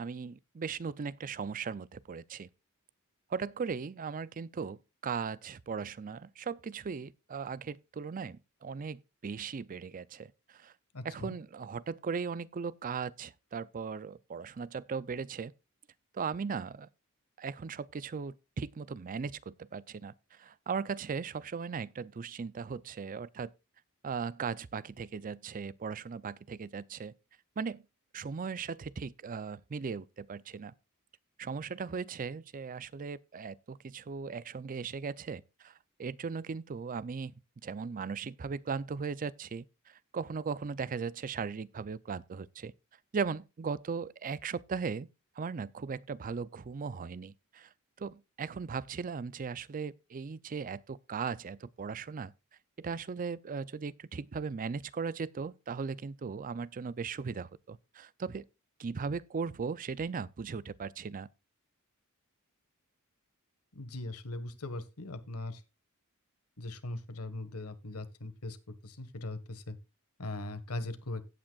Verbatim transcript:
আমি বেশ নতুন একটা সমস্যার মধ্যে পড়েছি। হঠাৎ করেই আমার কিন্তু কাজ, পড়াশোনা সবকিছুই আ আগের তুলনায় অনেক বেশি বেড়ে গেছে। আচ্ছা, এখন হঠাৎ করেই অনেকগুলো কাজ, তারপর পড়াশোনার চাপটাও বেড়েছে। তো আমি না এখন সবকিছু ঠিকমতো ম্যানেজ করতে পারছি না। আমার কাছে সবসময় না একটা দুশ্চিন্তা হচ্ছে, অর্থাৎ আ কাজ বাকি থেকে যাচ্ছে, পড়াশোনা বাকি থেকে যাচ্ছে। মানে সময়ের সাথে ঠিক আ মিলিয়ে উঠতে পারছি না। সমস্যাটা হয়েছে যে আসলে এত কিছু একসঙ্গে এসে গেছে। এর জন্য কিন্তু আমি যেমন মানসিকভাবে ক্লান্ত হয়ে যাচ্ছি, কখনো, কখনো দেখা যাচ্ছে শারীরিকভাবেও ক্লান্ত হচ্ছি। যেমন গত এক সপ্তাহে আমার না খুব একটা ভালো ঘুমও হয়নি। তো এখন ভাবছিলাম যে আসলে এই যে এত কাজ, এত পড়াশোনা, এটা আসলে আ যদি একটু ঠিকভাবে ম্যানেজ করা যেত, তাহলে কিন্তু আমার জন্য বেশ সুবিধা হতো। তবে কিভাবে করব সেটাই না বুঝে উঠে পারছি না। জি আসলে বুঝতে পারছি আপনার যে সমস্যাটার মধ্যে আপনি যাচ্ছেন, ফেস করতেছেন সেটা হইতেছে আ কাজের খুব এক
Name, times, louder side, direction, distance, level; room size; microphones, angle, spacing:
voice 1, 0.0-2.5 3.3-10.7 11.0-15.5 16.1-16.9 17.4-23.5 24.0-27.1 27.6-27.8 28.1-30.7 31.4-37.3 37.6-42.7 43.1-45.1 45.4-47.7 48.0-52.3 52.8-58.4 58.8-61.3, right 5 dB, 35° right, 0.4 m, -38 dB
voice 2, 10.9-11.3 63.7-65.6 66.6-68.6 68.8-69.8 70.2-71.2, left 2 dB, 80° left, 1.5 m, -40 dB
16.0 x 8.8 x 2.4 m
head